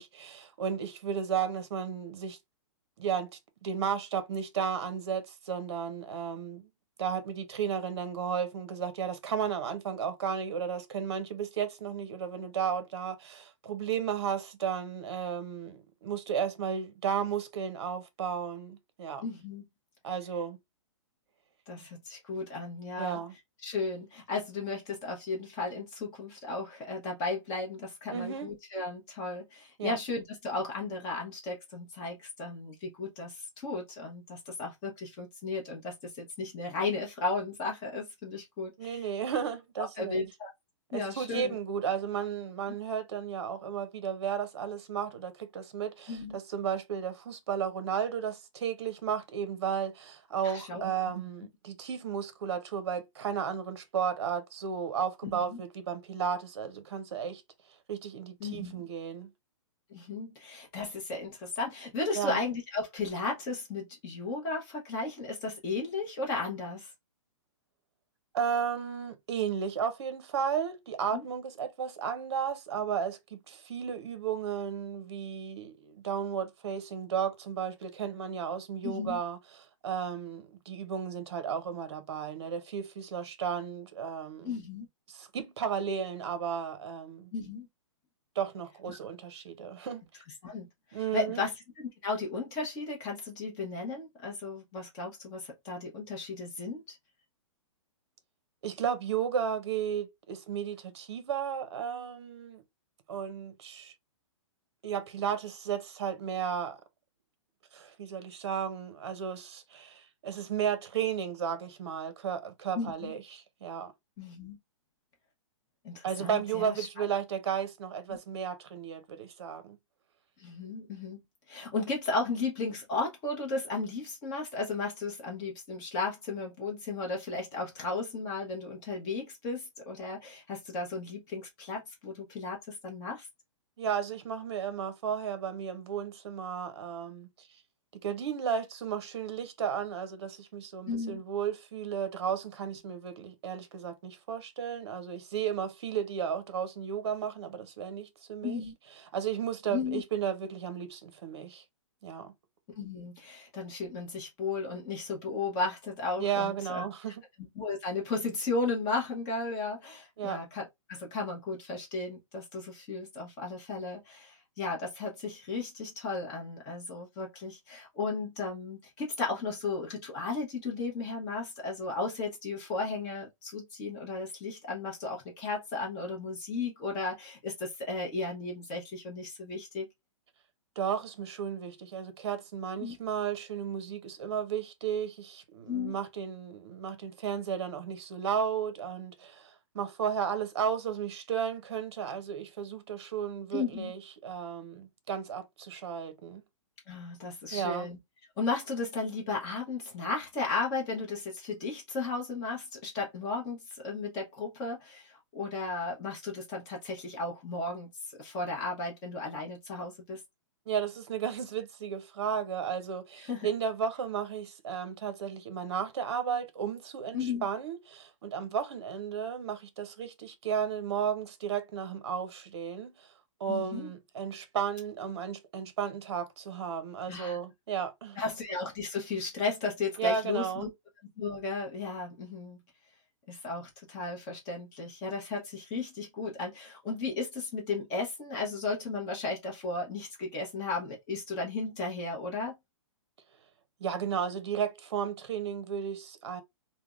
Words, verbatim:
Und ich würde sagen, dass man sich ja d den Maßstab nicht da ansetzt, sondern, ähm, da hat mir die Trainerin dann geholfen und gesagt: „Ja, das kann man am Anfang auch gar nicht oder das können manche bis jetzt noch nicht oder wenn du da und da Probleme hast, dann, ähm, musst du erst mal da Muskeln aufbauen.“ Ja, Mhm. also Das hört sich gut an, ja, ja. schön. Also, du möchtest auf jeden Fall in Zukunft auch, äh, dabei bleiben, das kann man Mhm. gut hören, toll. Ja, Ja. schön, dass du auch andere ansteckst und zeigst, ähm, wie gut das tut und dass das auch wirklich funktioniert und dass das jetzt nicht 'ne reine Frauensache ist, finde ich gut, Ne, ne, auch das erwähnt nicht. hast. Es Ja, tut schön. jedem gut. Also, man man hört dann ja auch immer wieder, wer das alles macht oder kriegt das mit, Mhm. dass zum Beispiel der Fußballer Ronaldo das täglich macht, eben weil Ach, auch, schau. Mhm. ähm, die Tiefenmuskulatur bei keiner anderen Sportart so aufgebaut Mhm. wird wie beim Pilates. Also, kannst du echt richtig in die Mhm. Tiefen gehen. Mhm. Das ist ja interessant. Würdest du Ja. eigentlich auch Pilates mit Yoga vergleichen? Ist das ähnlich oder anders? Ähm, ähnlich auf jeden Fall. Die Mhm. Atmung ist etwas anders, aber es gibt viele Übungen wie Downward Facing Dog zum Beispiel, kennt man ja aus'm Mhm. Yoga. Ähm, die Übungen sind halt auch immer dabei, ne? Der Vierfüßlerstand, ähm, Mhm. es gibt Parallelen, aber, ähm, Mhm. doch noch große Unterschiede. Interessant. We Mhm. was sind denn genau die Unterschiede? Kannst du die benennen? Also, was glaubst du, was da die Unterschiede sind? Ich glaube, Yoga geht ist meditativer, ähm, und ja, Pilates setzt halt mehr wie soll ich sagen? Also, es es ist mehr Training, sage ich mal, kör Mhm. körperlich, ja. Mhm. Also, beim Interessant, ja, Yoga wird spannend. vielleicht der Geist noch Mhm. etwas mehr trainiert, würde ich sagen. Mhm, mhm. Und gibt's auch 'n Lieblingsort, wo du das am liebsten machst? Also, machst du's am liebsten im Schlafzimmer, im Wohnzimmer oder vielleicht auch draußen mal, wenn du unterwegs bist? Oder hast du da so 'n Lieblingsplatz, wo du Pilates dann machst? Ja, also, ich mache mir immer vorher bei mir im Wohnzimmer, ähm, die Gardinen leicht zu, mache schöne Lichter an, also, dass ich mich so 'n Mhm. bisschen wohlfühle. Draußen kann ich's mir wirklich ehrlich gesagt nicht vorstellen. Also, ich sehe immer viele, die ja auch draußen Yoga machen, aber das wäre nichts für Mhm. mich. Also, ich muss da Mhm. ich bin da wirklich am liebsten für mich, ja. Mhm. Dann fühlt man sich wohl und nicht so beobachtet auch Ja, und, äh, genau. kann in Ruhe seine Positionen machen, gell, ja. Ja. Ja, kann also, kann man gut verstehen, dass du so fühlst auf alle Fälle. Ja, das hört sich richtig toll an, also, wirklich. Und, ähm, gibt's da auch noch so Rituale, die du nebenher machst? Also, außer jetzt die Vorhänge zuziehen oder das Licht an, machst du auch 'ne Kerze an oder Musik oder ist das, äh, eher nebensächlich und nicht so wichtig? Doch, ist mir schon wichtig. Also, Kerzen Mhm. manchmal, schöne Musik ist immer wichtig. Ich Mhm. mache den mache den Fernseher dann auch nicht so laut und mache vorher alles aus, was mich stören könnte. Also, ich versuche da schon Mhm. wirklich, ähm, ganz abzuschalten. Ah, das ist Ja. schön. Und machst du das dann lieber abends nach der Arbeit, wenn du das jetzt für dich zu Hause machst, statt morgens, äh, mit der Gruppe? Oder machst du das dann tatsächlich auch morgens vor der Arbeit, wenn du alleine zu Hause bist? Ja, das ist 'ne ganz witzige Frage. Also, in der Woche mache ich's, ähm, tatsächlich immer nach der Arbeit, um zu Mhm. entspannen. Und am Wochenende mache ich das richtig gerne morgens direkt nach'm Aufstehen, Mhm. um entspannen um einen ents entspannten Tag zu haben. Ah, Also, ja. da hast du ja auch nicht so viel Stress, dass du jetzt Ja, gleich los musst genau. oder so, gell? Ja, mhm. Ist auch total verständlich. Ja, das hört sich richtig gut an. Und wie ist es mit dem Essen? Also, sollte man wahrscheinlich davor nichts gegessen haben, isst du dann hinterher, oder? Ja, genau, also, direkt vorm Training würde ich's ei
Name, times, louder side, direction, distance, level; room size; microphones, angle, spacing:
voice 1, 0.0-2.4 3.0-3.3 3.6-6.7 7.0-19.2 20.0-20.6 23.0-23.3 28.1-28.5 29.8-30.0 38.8-40.3 40.9-57.4 57.9-59.3 62.1-62.4 68.3-79.4 79.8-84.5 85.1-87.3 88.4-90.0 90.9-91.4 98.6-102.6 103.1-103.9 104.8-106.8 107.7-113.9 116.0-119.8 133.8-137.5 137.9-148.6 149.1-151.6 152.0-152.3 156.2-157.2 160.2-160.4 180.8-196.4 197.5-197.9 210.7-223.1 223.4-228.2 230.0-230.7 243.8-246.4, right 8 dB, 55° right, 0.7 m, -34 dB
voice 2, 19.2-19.7 21.7-23.2 23.6-39.0 39.8-40.5 40.9-41.6 46.1-46.4 50.4-51.2 55.2-55.6 58.4-58.7 59.9-66.9 71.1-71.2 78.8-79.2 84.4-84.9 87.3-87.7 88.9-89.0 90.4-97.0 112.7-113.1 114.2-114.6 115.8-116.9 120.4-121.2 121.5-133.3 140.9-141.2 148.4-148.7 149.7-150.0 152.7-156.9 157.4-179.9 182.8-183.0 185.7-186.0 193.5-193.9 196.9-198.0 198.4-207.9 208.2-210.2 213.2-213.5 217.1-217.5 223.5-223.9 227.1-227.4 228.2-230.7 231.2-232.6 233.3-242.5, left 3 dB, 20° left, 0.8 m, -35 dB
3.3 x 2.1 x 2.4 m
hypercardioid pair, 170°, 16 cm